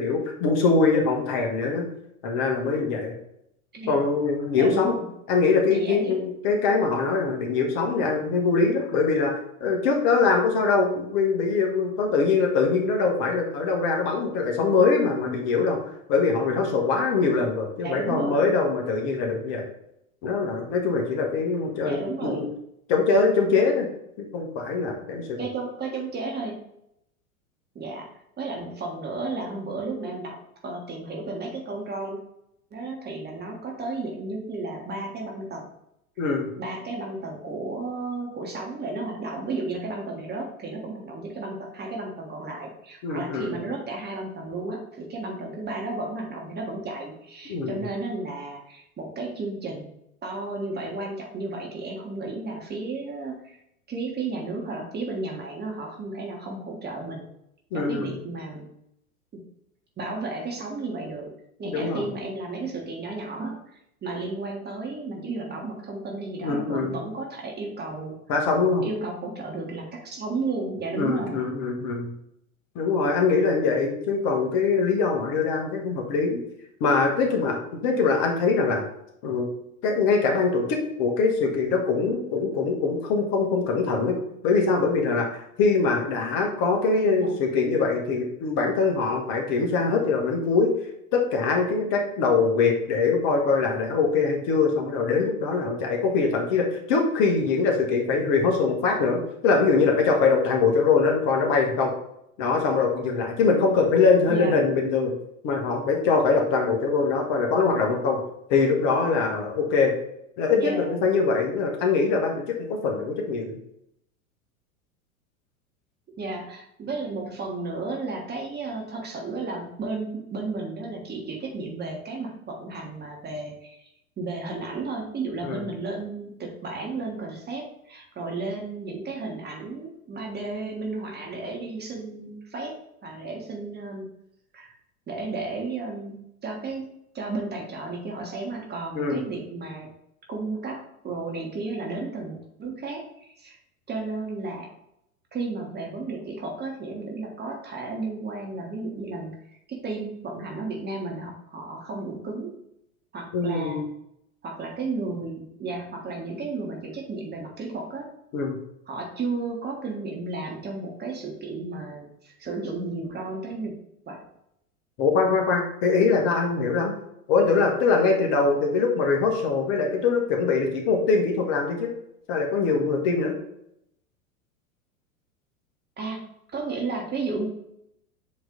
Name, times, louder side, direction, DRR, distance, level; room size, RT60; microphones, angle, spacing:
voice 1, 0.0-1.9 2.2-3.1 3.9-5.0 5.3-9.3 9.6-15.8 16.1-19.7 20.2-22.5 22.9-23.9 24.3-25.4 36.2-36.5 43.0-43.5 47.5-47.8 57.7-58.2 61.6-62.0 66.4-67.0 68.3-68.8 70.9-72.1 72.7-76.4 76.8-78.8 79.2-79.5 79.8-84.2 84.4-90.7 91.1-101.9 102.4-105.1 105.4-108.2 108.5-109.9 110.4-113.6 125.4-125.6 138.9-139.2 153.3-153.8 158.3-158.6 165.0-166.9 167.3-171.9 172.3-173.3, left 4 dB, 45° left, 2 dB, 1.5 m, -23 dB
voice 2, 4.5-5.1 5.7-6.2 17.8-18.5 21.8-22.5 25.4-26.6 27.7-28.1 28.4-32.2 32.7-35.7 36.6-49.9 50.2-53.6 53.9-57.2 57.7-58.7 59.3-59.4 60.0-68.2 68.8-71.4 87.2-87.3 104.3-104.5 110.6-110.9 116.2-123.8 124.2-132.8 133.0-134.1 134.5-134.8 135.1-136.9 137.1-139.9 140.3-143.6 143.9-144.7 145.3-149.4 149.7-152.5 153.1-153.8 154.4-158.1 158.9-163.7 164.0-164.2 176.0-176.3 176.5-177.5, right 3 dB, 25° right, 0 dB, 1.5 m, -33 dB
7.6 x 3.2 x 3.9 m, 0.77 s
hypercardioid pair, 95°, 43 cm